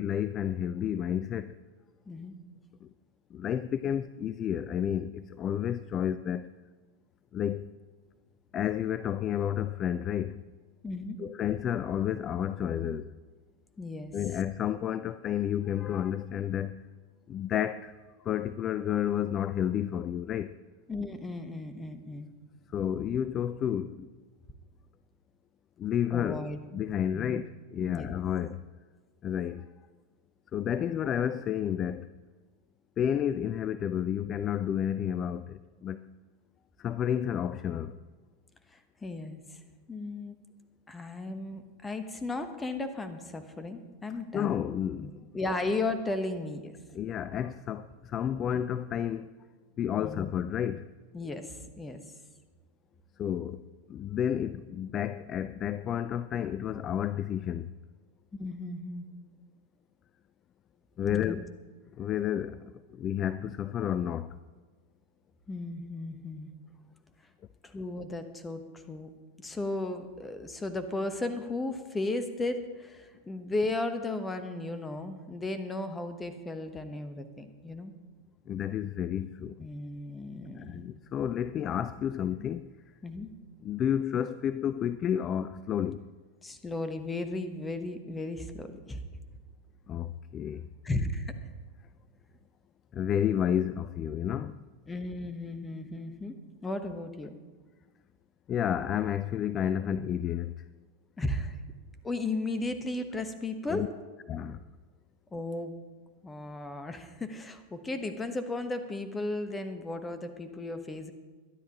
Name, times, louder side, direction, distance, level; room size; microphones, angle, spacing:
voice 1, 0.0-1.5 2.8-2.9 3.3-6.5 7.3-7.7 8.5-10.5 11.2-13.1 14.1-16.8 17.3-18.0 18.2-20.5 22.7-24.1 25.8-28.6 29.2-29.7 30.5-32.1 33.0-36.0 36.8-38.0 44.3-45.2 46.9-49.3 49.8-50.9 53.2-53.6 53.9-57.7 61.0-61.5 62.0-64.4 78.5-79.7 80.6-82.7 83.6-86.0 89.9-90.7 92.9-94.6 98.5-100.6 103.7-103.9 104.3-104.6, left 9 dB, 30° left, 0.3 m, -31 dB
voice 2, 10.8-11.2 13.8-14.1 20.9-22.3 26.1-26.6 27.1-27.5 27.8-28.1 38.7-39.6 39.9-40.4 40.9-44.5 45.0-46.7 50.0-50.3 51.1-52.0 58.4-59.1 61.0-61.4 65.5-66.5 67.6-69.1 69.4-77.9 79.6-80.8 83.0-83.3 86.4-89.0 90.8-91.4 94.9-97.4 101.2-101.6 102.0-103.8 105.3-105.8 106.2-111.1, left 2 dB, 15° left, 1.1 m, -35 dB
22.5 x 10.5 x 3.0 m
figure-of-eight pair, 90°, 0 cm